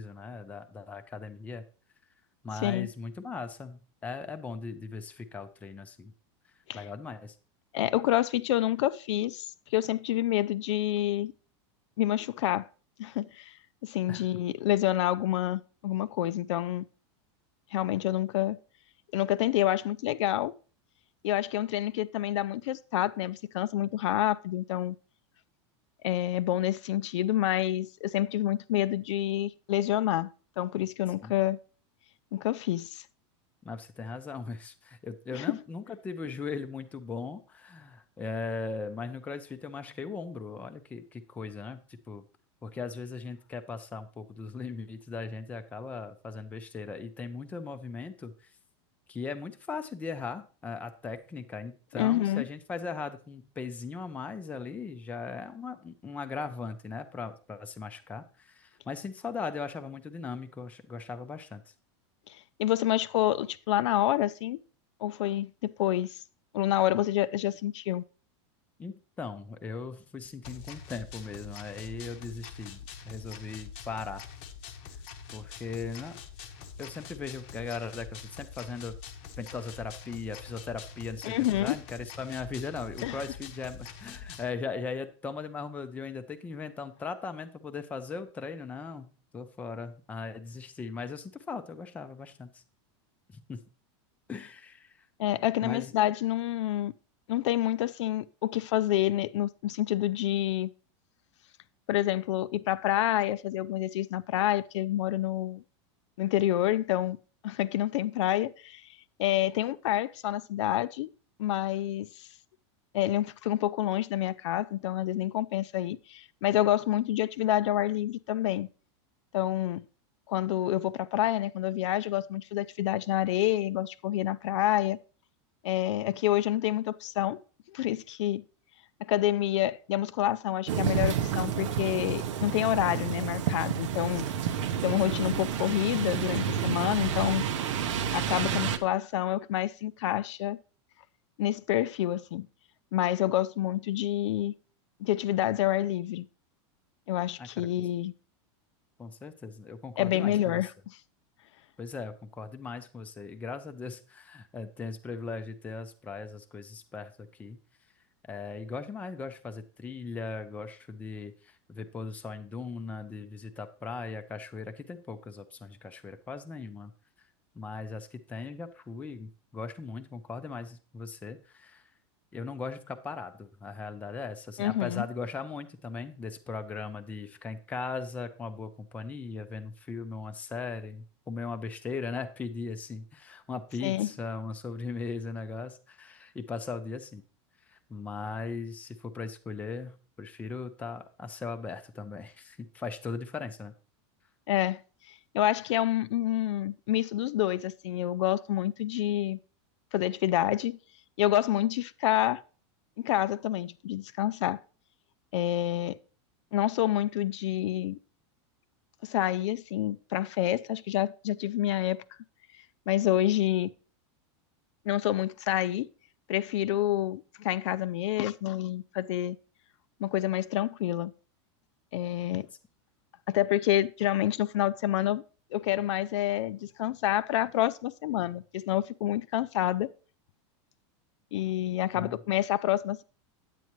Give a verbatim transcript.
né, da, da academia, Sim. mas muito massa. É, é bom de diversificar o treino assim. Legal demais. É, o CrossFit eu nunca fiz, porque eu sempre tive medo de me machucar, assim, de lesionar alguma, alguma coisa. Então, realmente eu nunca, eu nunca tentei. Eu acho muito legal. E eu acho que é um treino que também dá muito resultado, né? Você cansa muito rápido, então é bom nesse sentido, mas eu sempre tive muito medo de lesionar. Então, por isso que eu Sim. nunca, nunca fiz. Mas você tem razão mesmo. Eu, eu não- nunca tive o joelho muito bom, é, mas no CrossFit eu machuquei o ombro. Olha que, que coisa, né? Tipo, porque às vezes a gente quer passar um pouco dos limites da gente e acaba fazendo besteira. E tem muito movimento que é muito fácil de errar a, a técnica. Então, se a Uhum. gente faz errado com um pezinho a mais ali, já é uma, um agravante, né? Para para se machucar. Mas sinto saudade, eu achava muito dinâmico, eu ach- gostava bastante. E você machucou, tipo, lá na hora, assim? Ou foi depois? Ou na hora você já, já sentiu? Então, eu fui sentindo com o tempo mesmo, aí eu desisti, resolvi parar, porque né, eu sempre vejo a galera da CrossFit sempre fazendo ventosa-terapia, fisioterapia, não sei o que, eu fico, ah, Uhum. não quero isso pra minha vida não, o CrossFit já, é, é, já, já ia, toma demais o meu dia, eu ainda tenho que inventar um tratamento para poder fazer o treino, não, tô fora, aí desisti, mas eu sinto falta, eu gostava bastante, É, aqui na minha mas, cidade não, não tem muito, assim, o que fazer, né, no, no sentido de, por exemplo, ir pra praia, fazer algum exercício na praia, porque eu moro no, no interior, então aqui não tem praia. É, tem um parque só na cidade, mas é, ele fica um pouco longe da minha casa, então às vezes nem compensa ir. Mas eu gosto muito de atividade ao ar livre também. Então, quando eu vou pra praia, né, quando eu viajo, eu gosto muito de fazer atividade na areia, gosto de correr na praia. É, aqui hoje eu não tenho muita opção, por isso que academia e a musculação acho que é a melhor opção, porque não tem horário, né, marcado. Então, tem uma rotina um pouco corrida durante a semana, então acaba que a musculação é o que mais se encaixa nesse perfil, assim. Mas eu gosto muito de, de atividades ao ar livre. Eu acho ah, cara, com, que com certeza, eu é concordo bem demais com melhor. você. Pois é, eu concordo demais com você. E graças a Deus, eh, tenho esse privilégio de ter as praias, as coisas perto aqui. Eh, e gosto demais, gosto de fazer trilha, gosto de ver pôr do sol em duna, de visitar praia, cachoeira. Aqui tem poucas opções de cachoeira, quase nenhuma. Mas as que tem eu já fui, gosto muito, concordo demais com você. Eu não gosto de ficar parado, a realidade é essa. Assim, apesar Uhum. de gostar muito também desse programa de ficar em casa com uma boa companhia, vendo um filme, uma série, comer uma besteira, né? Pedir assim, uma Sim. pizza, uma sobremesa, um negócio, e passar o dia assim. Mas se for para escolher, prefiro estar a céu aberto também. Faz toda a diferença, né? É. Eu acho que é um, um misto dos dois, assim. Eu gosto muito de fazer atividade e eu gosto muito de ficar em casa também, tipo, de descansar. É, não sou muito de sair, assim, pra festa. Acho que já, já tive minha época, mas hoje não sou muito de sair. Prefiro ficar em casa mesmo e fazer uma coisa mais tranquila. Até porque, geralmente, no final de semana eu eu quero mais é descansar para a próxima semana, porque senão eu fico muito cansada e acaba que eu Não. começo a próxima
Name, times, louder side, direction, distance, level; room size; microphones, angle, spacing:
voice 1, 0.0-1.6 2.4-6.1 6.7-7.4 14.1-14.3 31.2-31.3 33.6-41.8 42.1-42.2 42.6-48.5 49.1-61.6 68.8-74.3 75.3-76.2 76.8-78.9 79.4-92.6 93.5-93.6 94.3-95.1 95.6-95.9 147.4-147.7 149.0-150.6 151.8-157.6 158.3-166.9 167.6-171.8 172.3-187.2 187.7-193.7 231.9-232.2, left 4 dB, 10° left, 0.5 m, -39 dB
voice 2, 7.7-11.3 12.0-12.7 13.0-13.5 13.8-16.9 17.7-18.6 19.1-20.5 21.2-25.0 26.0-30.3 30.6-31.6 32.3-33.0 35.3-35.6 51.9-52.4 62.3-64.6 65.0-66.1 66.5-68.0 81.2-81.8 83.0-83.2 95.2-96.9 97.3-100.7 101.9-105.6 106.2-107.2 107.4-108.9 109.2-111.1 111.4-112.3 112.9-118.7 119.3-119.8 120.3-125.0 125.6-127.4 127.7-128.4 129.0-134.3 134.8-137.4 138.1-140.6 141.4-142.5 142.9-144.5 145.0-146.3 147.1-148.1 150.0-151.0 174.6-175.1 183.8-184.1 194.5-194.8 195.1-199.4 199.9-200.8 201.2-202.4 203.0-204.6 205.3-206.0 206.5-208.0 209.0-212.0 212.9-213.7 214.9-215.9 216.3-219.4 220.0-221.1 221.9-222.5 223.3-225.2 225.5-229.9 231.3-233.0, left 14 dB, 75° left, 0.4 m, -28 dB
sound 1, 70.4-84.5, left 7 dB, 35° left, 0.8 m, -45 dB
sound 2, 130.7-138.8, right 8 dB, 90° right, 0.8 m, -30 dB
9.2 x 8.4 x 3.0 m
supercardioid pair, 165°, 15 cm